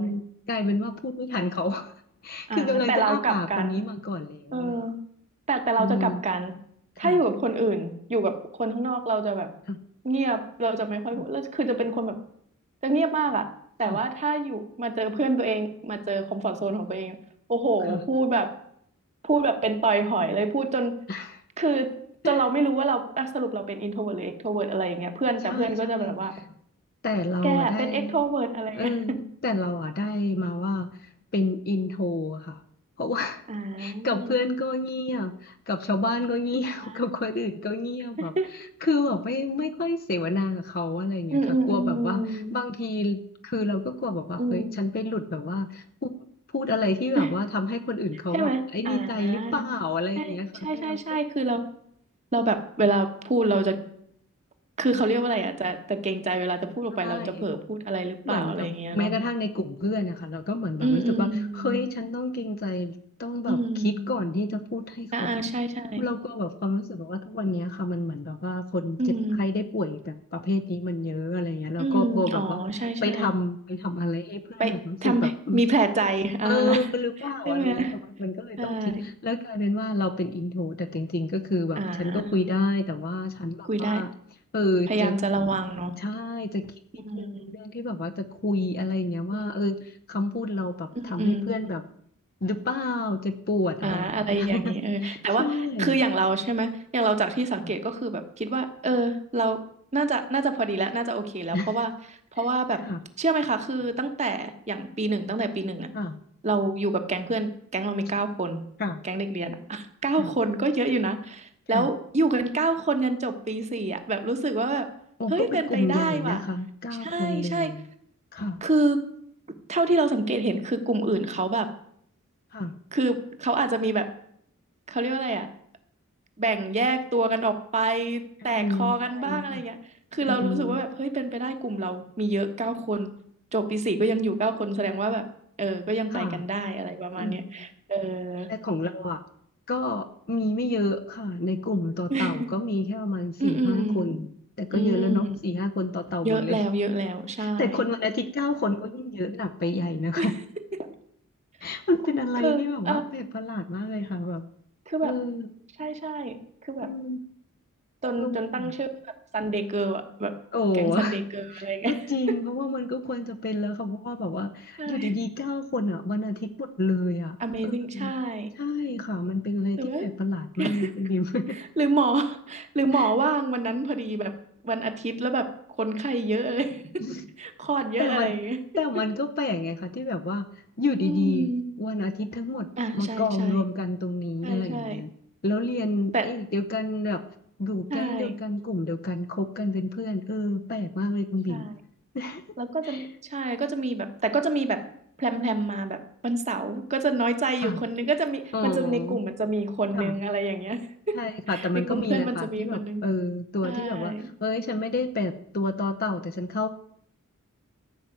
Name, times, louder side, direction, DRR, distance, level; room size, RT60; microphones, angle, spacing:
voice 1, 0.0-1.9 2.2-4.7 5.8-6.2 7.0-7.2 9.7-9.8 11.1-11.2 13.9-14.0 17.9-18.0 21.1-21.4 22.2-22.4 25.5-26.2 27.0-28.3 28.7-30.9 31.3-32.6 33.0-33.4 33.8-38.3 38.8-41.4 41.7-46.1 46.5-51.0 54.9-55.0 57.0-57.5 58.3-58.7 58.9-62.9 63.2-65.4 66.0-72.6 73.0-75.6 76.4-77.9 78.2-84.1 84.5-85.1 86.0-86.7 86.9-91.8 92.4-94.7 95.0-96.0 101.5-101.7 102.8-103.0 105.9-106.2 108.8-109.0 110.2-110.3 111.7-111.9 115.2-117.8 118.3-118.6 122.5-122.8 128.5-129.6 130.1-130.8 136.1-136.4 137.2-137.4 138.5-139.2 139.7-144.3 144.6-146.6 147.4-150.3 151.6-154.5 155.0-155.5 156.8-157.2 158.2-158.7 160.5-161.2 161.5-167.4 167.6-168.1 168.6-171.6 172.9-173.1 177.0-177.2 178.0-178.3 178.8-180.5 180.8-181.5 181.8-182.7 182.9-185.1 185.4-187.2 187.6-191.7 192.1-192.4 192.8-193.1 197.6-197.8 198.5-199.2 199.9-200.2 201.1-206.7, left 2 dB, 45° left, 6 dB, 0.8 m, -29 dB
voice 2, 2.5-3.8 4.5-4.9 5.5-6.5 7.0-9.5 10.0-12.2 12.8-13.5 13.8-17.2 17.5-18.5 19.2-21.0 21.6-21.9 22.2-26.5 27.4-29.0 33.5-34.4 38.2-38.5 41.3-42.5 44.4-44.8 47.1-47.3 48.3-48.6 48.8-49.6 50.2-50.4 50.6-51.6 52.3-53.8 54.8-59.1 60.8-61.8 63.5-64.0 65.1-66.0 69.0-69.4 71.8-73.3 74.6-74.7 75.0-76.8 77.5-77.9 78.6-79.0 81.8-82.4 83.6-84.0 84.9-86.0 87.0-87.6 89.4-89.6 90.9-91.7 93.8-99.6 99.9-101.9 102.3-102.8 103.2-105.9 106.4-108.6 109.0-114.9 115.3-116.4 117.0-117.7 118.6-119.0 119.7-121.7 122.9-124.1 124.9-125.5 126.4-129.8 130.1-133.1 133.5-135.2 135.6-138.5 142.1-142.5 143.4-144.2 144.7-145.4 146.2-147.8 150.2-150.3 152.4-153.0 154.9-155.1 155.8-156.4 156.6-156.9 158.0-158.9 159.3-160.3 160.8-161.9 162.3-162.4 164.8-165.1 167.4-168.5 169.8-170.1 170.6-170.9 171.8-174.3 174.6-175.5 175.8-176.8 177.1-178.6 181.0-181.6 182.8-183.6 184.4-185.0 186.1-186.3 187.9-188.3 191.5-191.7 192.6-194.8 195.2-201.2 201.5-203.0 203.6-204.3, right 2 dB, 30° right, 8 dB, 1.3 m, -27 dB
15.0 x 5.8 x 9.1 m, 0.67 s
head